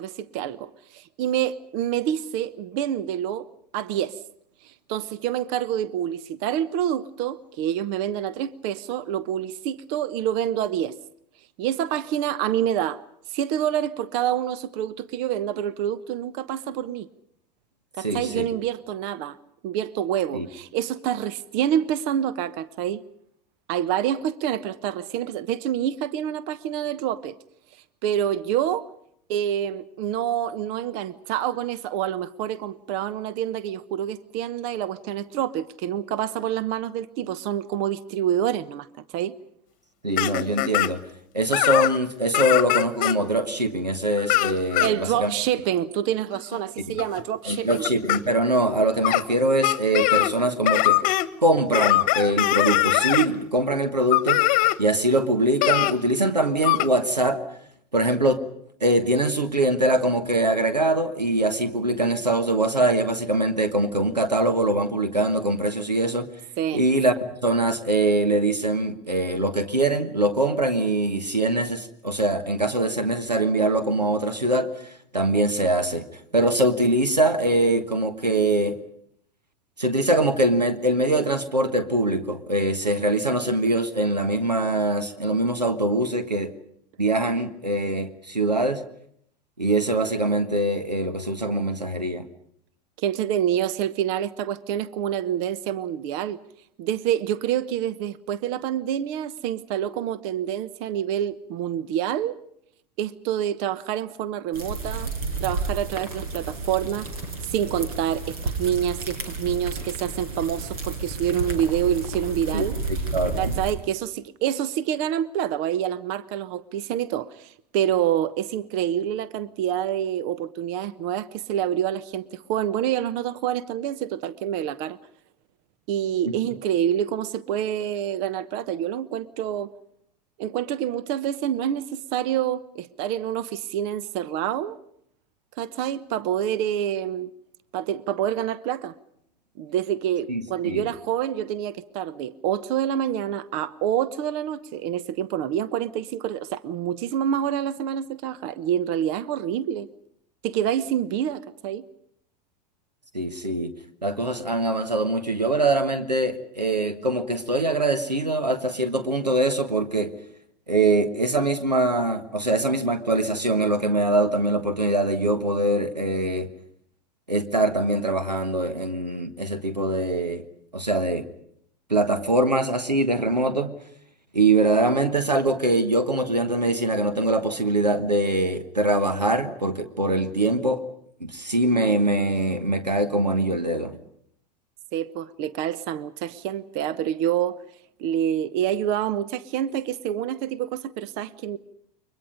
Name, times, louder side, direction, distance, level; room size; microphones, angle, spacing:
voice 1, 0.0-3.5 3.7-4.2 4.6-10.9 11.6-13.0 13.3-17.1 17.9-19.4 19.6-23.0 23.7-27.3 28.0-28.9 29.3-38.9 39.1-39.4 44.8-47.8 66.6-66.8 93.0-96.4 96.8-102.4 103.0-105.1 105.4-107.1 107.4-112.7 113.4-125.0 125.9-129.7 130.4-134.8 135.6-137.3 137.7-138.9 139.6-149.9 150.4-151.9 184.9-187.6 188.0-191.6, right 10 dB, 50° right, 1.1 m, -27 dB
voice 2, 18.0-18.4 20.3-20.5 40.0-41.0 41.3-45.3 47.5-51.1 51.4-57.4 57.9-58.4 58.8-66.3 66.7-67.1 67.4-76.1 76.3-78.8 79.8-86.5 87.0-88.8 89.6-92.2 112.5-113.4 140.3-140.8 153.1-153.7 154.0-160.1 160.7-166.5 167.3-170.4 170.7-171.3 171.9-173.8 174.3-180.8 181.2-184.0, right 2 dB, 90° right, 1.5 m, -23 dB
sound 1, 40.2-40.9 41.5-42.0 42.3-43.2 44.2-44.9 46.3-46.5 47.0-48.2 49.0-49.2 49.6-50.4 50.6-51.3 51.7-53.3 54.1-54.8 55.6-55.9 56.6-56.9, left 17 dB, 40° left, 1.3 m, -21 dB
sound 2, 104.5-113.7, right 3 dB, 65° right, 6.6 m, -31 dB
29.5 x 24.0 x 5.2 m
figure-of-eight pair, 80°, 21 cm